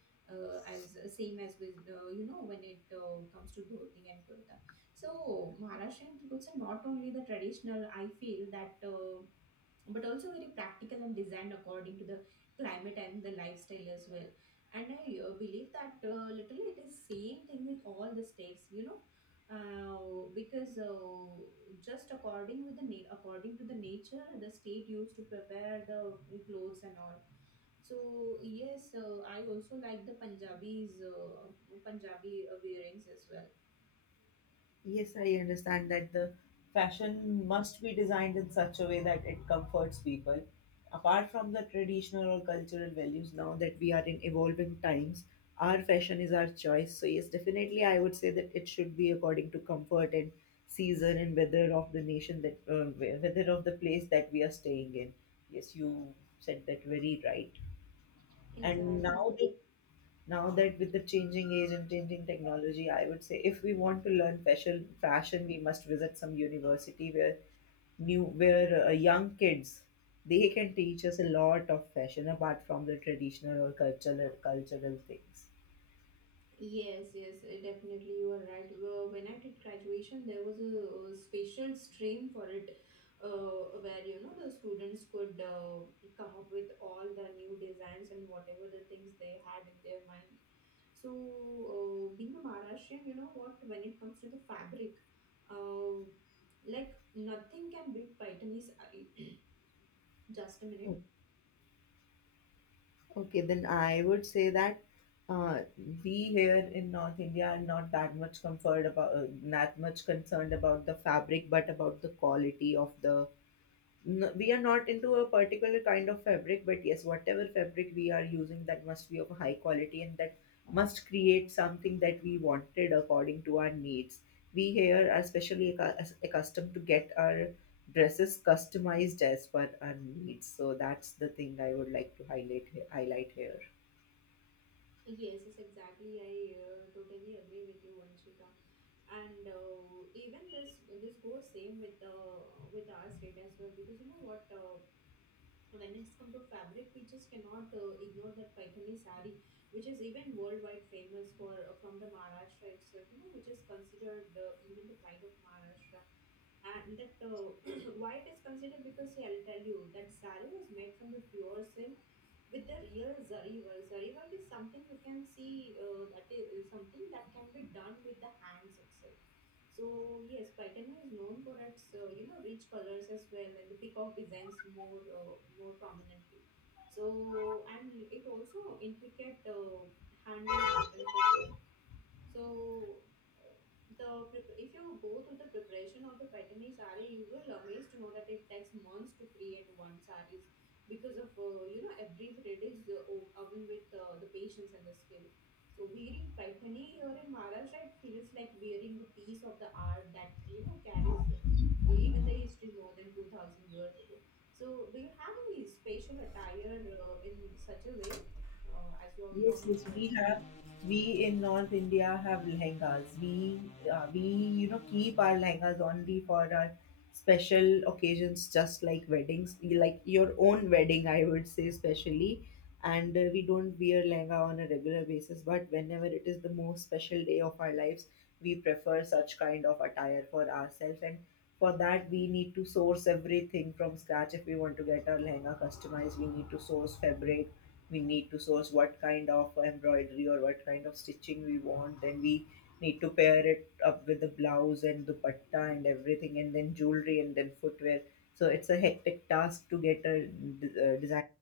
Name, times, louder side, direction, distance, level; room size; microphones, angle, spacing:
voice 1, 0.3-9.3 9.9-19.0 19.5-27.6 27.8-33.5 58.3-59.3 62.1-62.2 76.6-90.4 91.0-95.0 95.5-96.1 96.6-99.4 100.3-100.9 135.1-138.5 139.1-144.9 145.7-156.0 156.6-162.0 162.5-169.1 169.7-176.4 176.9-181.5 182.3-183.0 183.4-183.6 184.0-190.4 190.9-195.3 195.8-201.4 201.8-204.2 204.5-208.3 208.6-210.0 210.3-210.4, right 2 dB, 50° right, 0.7 m, -46 dB
voice 2, 34.8-36.3 36.7-40.4 40.9-45.2 45.6-50.3 50.8-55.1 55.5-56.1 56.5-57.5 58.6-59.5 60.3-67.3 68.0-69.7 70.3-75.2 100.9-101.0 103.2-104.8 105.3-113.3 114.0-120.3 120.7-124.0 124.5-127.5 127.9-133.7 180.5-181.6 200.9-202.3 209.3-210.4 210.8-216.7 217.3-222.4 222.8-228.0 228.4-231.2 231.6-237.5 237.9-242.4 242.8-248.0 248.4-251.2, left 8 dB, 70° left, 0.5 m, -32 dB
sound 1, 205.9-212.2, equal, 10° right, 1.2 m, -50 dB
sound 2, 209.6-215.4, left 2 dB, 20° left, 0.6 m, -53 dB
4.2 x 2.3 x 2.7 m
wide cardioid pair, 160°, 30 cm